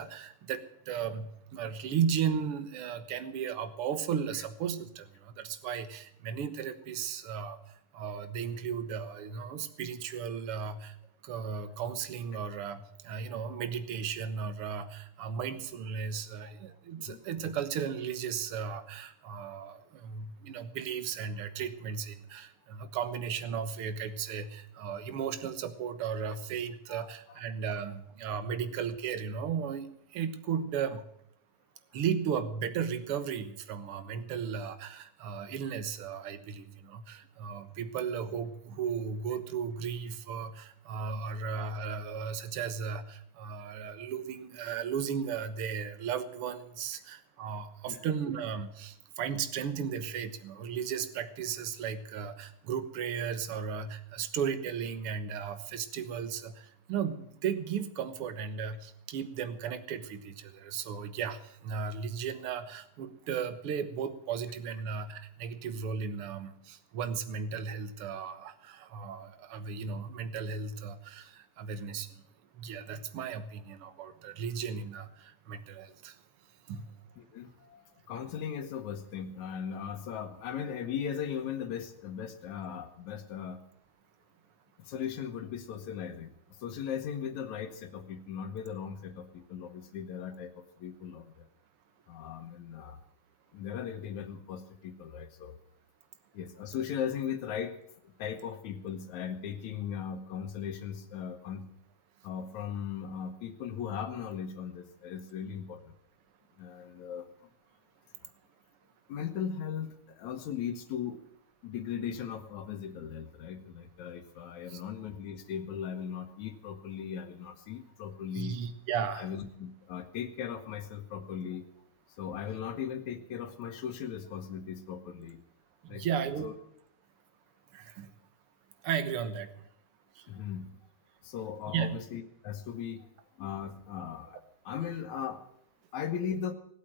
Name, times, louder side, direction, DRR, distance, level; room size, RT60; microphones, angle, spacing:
voice 1, 0.0-11.0 11.2-31.0 31.9-72.2 72.5-76.2 76.7-76.8 114.7-114.8 118.3-119.3 125.8-126.5 127.7-128.1 128.8-129.7 130.1-130.3 131.7-132.0, right 7 dB, 60° right, 10 dB, 1.5 m, -35 dB
voice 2, 26.9-27.4 28.6-28.7 41.2-41.3 47.9-48.0 77.2-83.6 84.8-91.5 92.1-93.0 93.5-95.6 96.3-97.8 98.0-101.7 102.2-105.9 106.6-107.3 109.1-111.2 111.6-118.6 119.1-121.6 122.1-125.4 125.9-126.1 126.4-126.5 130.3-130.8 131.2-133.1 133.4-135.4 135.9-136.5, left 8 dB, 65° left, 7 dB, 2.3 m, -38 dB
19.0 x 8.3 x 7.5 m, 0.72 s
omnidirectional pair, 3.9 m